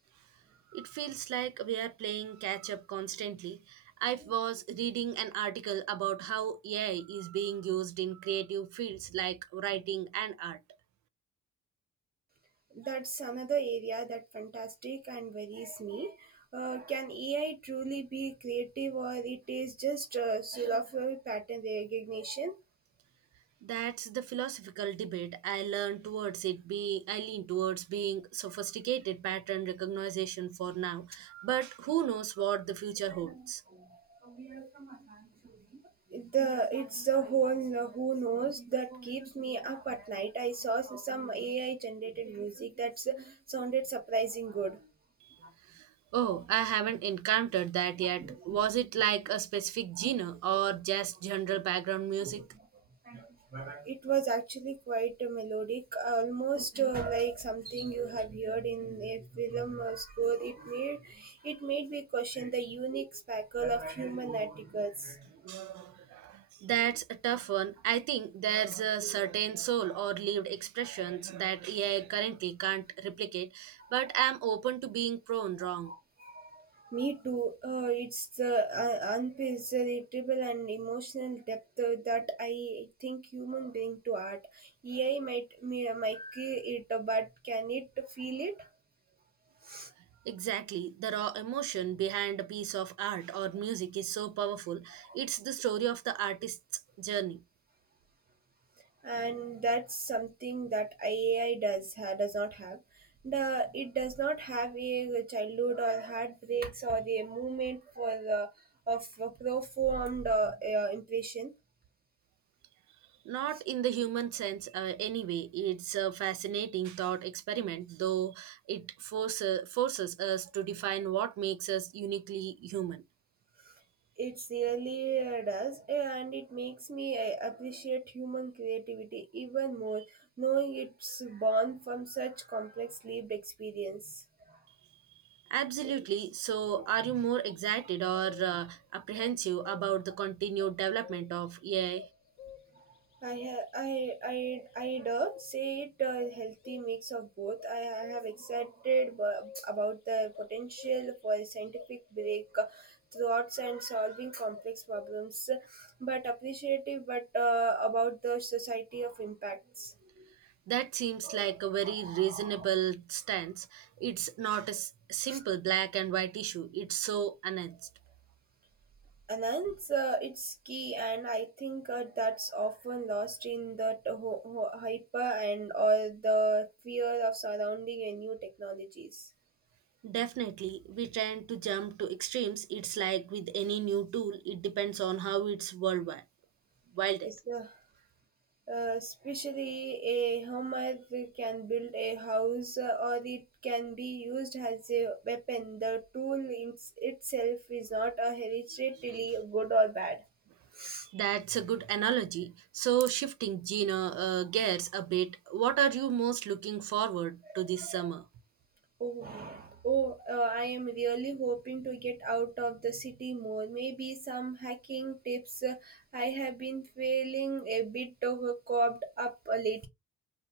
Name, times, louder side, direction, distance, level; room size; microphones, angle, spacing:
voice 1, 0.7-10.6 23.6-33.6 45.2-45.4 45.7-45.9 46.1-52.4 65.4-75.9 90.3-96.6 97.0-97.4 113.3-123.0 135.5-142.1 160.7-167.8 180.0-186.2 186.9-187.3 200.8-208.2, right 11 dB, 75° right, 0.5 m, -33 dB
voice 2, 12.7-22.5 33.0-33.3 33.7-35.8 36.1-44.9 45.4-45.5 48.2-48.4 50.0-50.1 52.2-52.4 53.0-65.3 69.0-69.1 75.8-75.9 76.2-88.7 89.6-89.9 95.1-95.2 99.0-102.8 103.2-108.5 108.9-111.5 123.6-123.7 124.2-134.6 135.8-135.9 136.7-136.9 143.2-160.3 161.2-161.5 161.8-162.7 165.3-165.4 169.3-179.3 187.2-187.8 188.7-200.2 200.7-201.1 207.5-208.1 209.0-219.9, right 5 dB, 30° right, 0.6 m, -34 dB
sound 1, 138.2-138.7 139.2-140.1 140.6-141.5 141.9-142.9 143.4-144.4 144.8-145.7 146.2-147.2 147.6-148.5 149.0-149.9 150.3-151.2 151.7-152.7 153.1-154.2 154.5-155.3, left 8 dB, 75° left, 0.5 m, -49 dB
2.7 x 2.1 x 2.7 m
cardioid pair, 90°, 30 cm